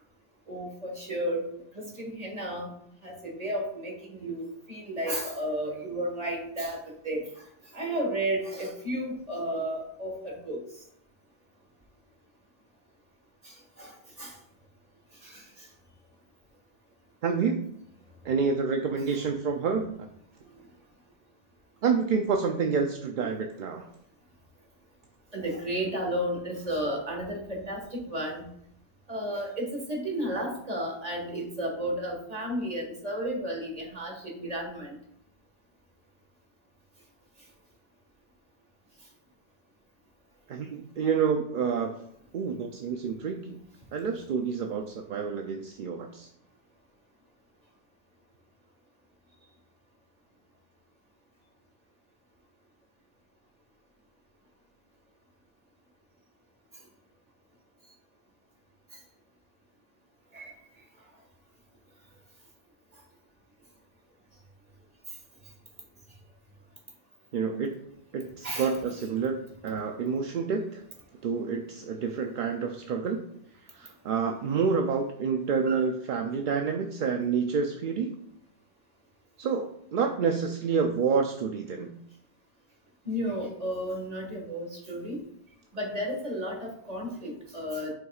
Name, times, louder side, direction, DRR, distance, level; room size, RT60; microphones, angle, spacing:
voice 1, 0.5-1.4 1.7-2.7 3.0-4.4 4.7-7.3 7.7-10.6 13.4-14.3 15.2-15.7 25.3-28.4 29.1-35.0 60.3-60.5 68.4-68.7 75.7-75.8 83.0-85.2 85.7-87.9, equal, 35° right, 1 dB, 1.6 m, -33 dB
voice 2, 17.2-17.6 18.2-20.1 21.8-23.9 40.5-41.9 42.3-43.6 43.9-46.3 67.3-67.8 68.1-69.4 69.6-70.8 71.2-73.2 73.7-78.1 79.4-81.9, right 5 dB, 55° right, 3 dB, 0.6 m, -28 dB
7.4 x 5.7 x 2.4 m, 0.72 s
omnidirectional pair, 1.1 m